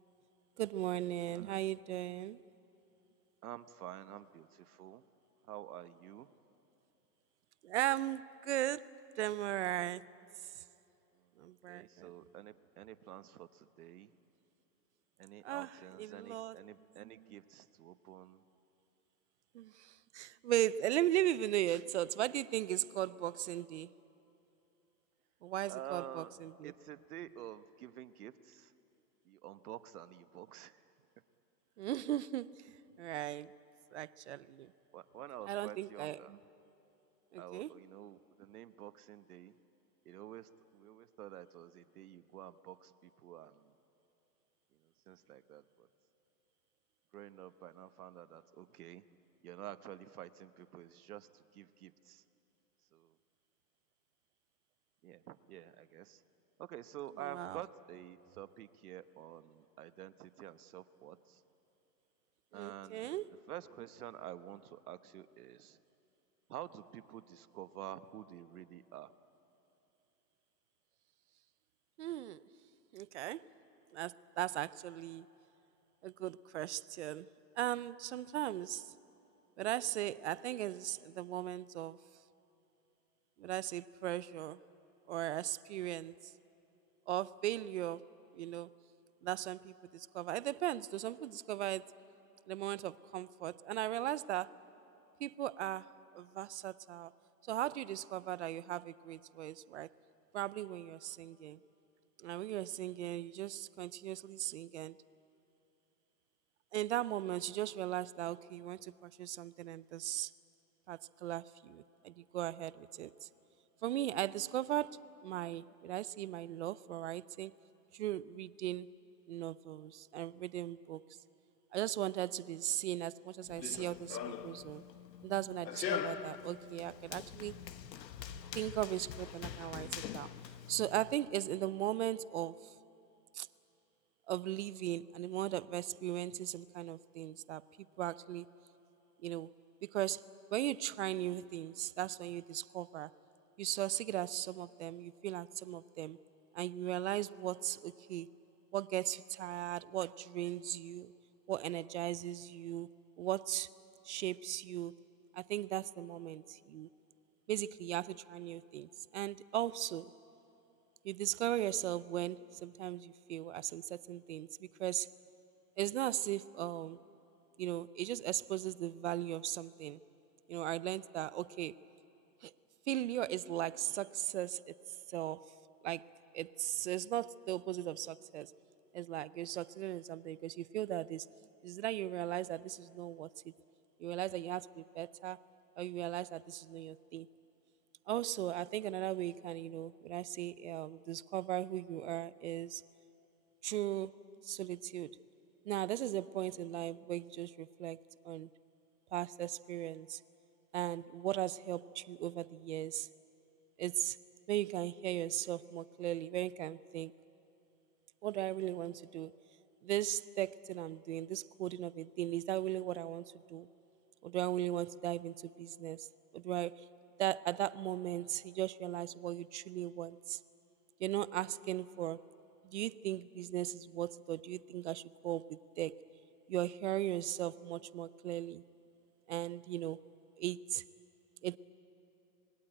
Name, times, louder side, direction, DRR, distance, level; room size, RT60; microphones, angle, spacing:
voice 1, 0.6-2.4 7.6-8.8 9.2-10.0 10.5-10.6 11.4-12.1 15.4-15.7 16.0-16.5 19.5-23.9 25.4-26.7 31.8-32.5 33.0-33.5 33.9-34.7 35.5-36.2 37.3-37.7 57.3-57.6 62.5-63.2 72.0-72.4 72.9-73.4 73.9-75.3 76.0-77.3 77.6-78.9 79.6-82.0 83.4-84.6 85.1-86.3 87.1-88.0 88.3-88.7 89.2-91.9 92.5-94.5 95.2-97.1 97.4-99.9 100.3-101.6 102.2-105.0 106.7-110.3 110.9-113.3 113.8-117.5 117.9-118.9 119.3-121.0 121.7-124.8 125.2-127.6 128.5-130.3 130.7-132.7 133.3-133.5 134.3-138.5 139.2-139.5 139.8-140.2 140.5-143.1 143.6-146.2 146.5-148.3 148.7-151.1 151.5-152.9 153.2-153.7 154.0-155.0 155.3-156.9 157.5-160.1 161.0-165.1 165.8-167.0 167.6-170.0 170.5-171.7 172.4-172.5 172.9-174.7 175.1-175.4 175.8-176.0 176.3-178.5 178.9-181.3 181.6-183.5 184.0-185.4 185.8-187.3 188.1-192.8 193.6-194.2 194.4-195.2 195.7-198.5 199.1-200.2 200.7-203.1 203.8-204.2 204.5-207.1 208.2-209.3 209.8-213.7 214.2-216.1 216.3-216.8 217.2-220.4 221.0-222.2 222.6-226.0 226.5-228.6 229.3-230.0 230.4-230.8 231.4-231.6, right 13 dB, 45° right, 18 dB, 0.5 m, -37 dB
voice 2, 1.3-1.6 3.4-5.0 5.4-6.3 11.1-14.1 15.2-18.4 25.7-26.4 26.6-28.7 29.2-30.8 32.9-33.0 34.9-36.4 37.4-39.6 40.0-43.8 44.7-45.9 47.1-49.0 49.4-52.2 52.9-53.2 55.0-56.2 56.6-61.4 62.5-63.2 63.5-65.8 66.5-69.1, right 12 dB, 65° right, 13 dB, 1.0 m, -49 dB
Run, 123.4-131.1, left 9 dB, 80° left, 1.3 m, -43 dB
26.0 x 21.0 x 8.9 m, 2.9 s
hypercardioid pair, 165°, 49 cm